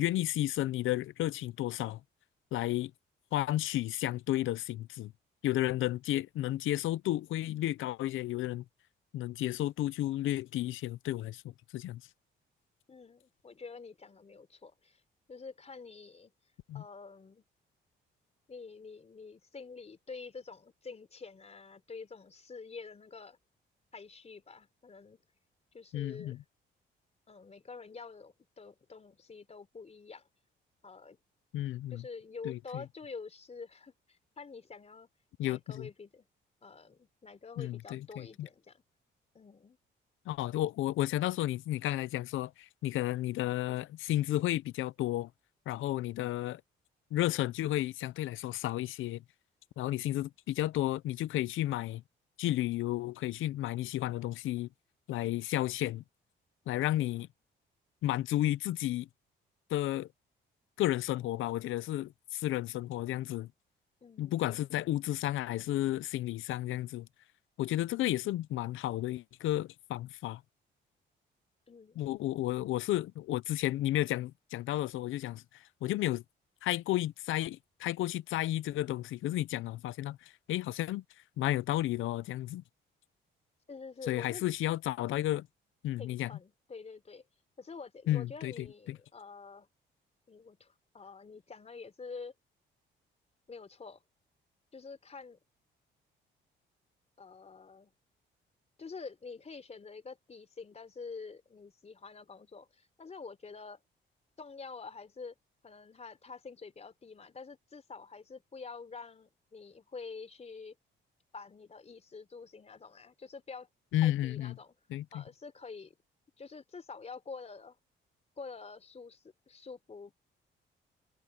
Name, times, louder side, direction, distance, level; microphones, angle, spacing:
voice 1, 0.0-2.0 2.5-2.9 3.3-5.1 5.4-8.6 9.1-12.0 16.7-16.8 25.9-26.4 31.5-32.0 32.4-32.8 35.4-35.9 37.6-38.5 40.3-45.3 45.7-46.6 47.1-49.2 49.8-52.0 52.4-54.7 55.1-56.0 56.7-57.3 58.0-59.1 59.7-60.1 60.8-63.5 64.2-67.1 67.6-70.4 72.0-76.2 76.6-81.0 81.4-82.6 84.1-85.5 85.8-86.3 88.1-89.0 113.9-114.6 114.9-115.2, left 14 dB, 80° left, 0.8 m, -32 dB
voice 2, 12.9-15.0 15.3-16.3 16.7-17.4 18.5-23.4 23.9-25.2 25.7-26.4 27.3-30.2 30.8-31.2 31.9-35.1 35.4-36.3 36.6-38.8 39.3-39.8 57.0-57.3 64.0-64.6 71.7-72.1 83.7-84.4 86.0-87.2 87.6-89.7 90.3-92.3 93.5-94.0 94.7-95.4 97.2-97.9 98.8-103.8 104.4-105.3 105.6-110.8 111.3-113.7 114.0-114.7 115.1-115.9 116.4-117.8 118.4-120.1, left 4 dB, 35° left, 3.9 m, -47 dB
cardioid pair, 90°, 20 cm